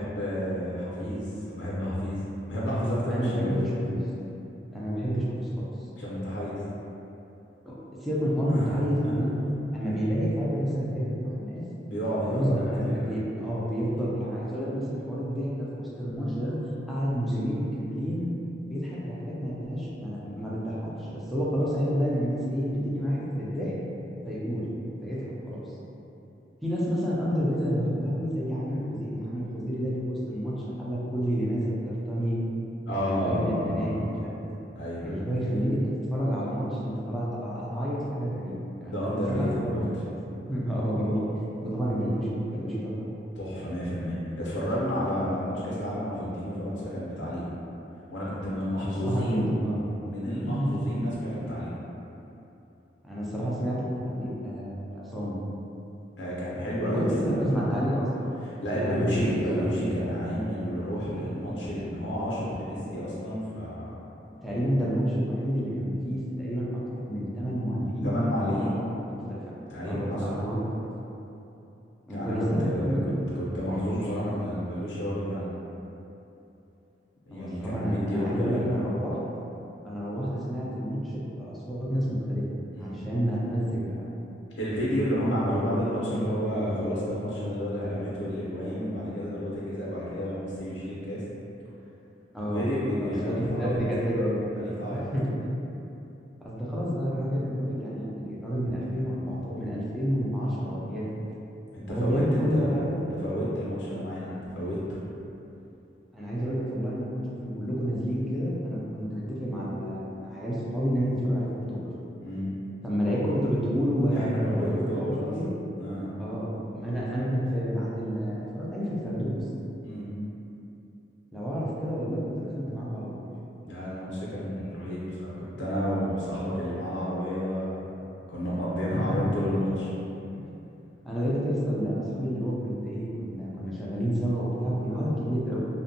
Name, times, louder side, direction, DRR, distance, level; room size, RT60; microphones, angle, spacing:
voice 1, 0.0-2.2 2.4-3.6 6.0-6.6 8.5-9.1 11.8-13.1 32.9-34.1 34.7-35.2 38.8-39.8 43.4-47.5 48.1-49.5 50.0-51.7 56.2-57.5 58.6-63.8 68.0-68.8 69.7-70.2 72.1-73.0 73.3-75.5 77.3-78.7 82.7-83.1 84.6-91.2 92.4-93.8 94.6-95.0 101.7-102.8 103.2-105.0 112.2-112.5 114.1-115.3 115.8-116.2 119.8-120.1 123.6-129.9, equal, 65° left, -8 dB, 0.5 m, -31 dB
voice 2, 3.1-4.0 4.7-5.7 7.7-7.8 8.0-9.4 9.7-11.6 12.2-16.6 16.9-18.3 18.6-23.7 24.2-24.6 25.0-25.2 25.5-25.6 26.6-32.4 32.9-34.3 35.0-35.8 36.1-39.9 40.5-41.2 41.6-43.1 45.1-45.3 48.8-49.9 50.4-50.7 53.0-55.4 56.8-58.3 58.8-59.7 64.4-66.7 67.0-69.4 69.8-70.9 72.1-73.2 77.3-79.2 79.8-82.4 82.8-84.1 92.3-92.7 93.0-94.5 94.9-95.4 96.4-101.1 101.9-103.0 106.1-111.8 112.8-115.5 116.2-119.4 121.3-123.2 128.9-129.2 131.0-135.7, equal, ahead, -9 dB, 0.4 m, -29 dB
2.6 x 2.1 x 2.6 m, 2.8 s
head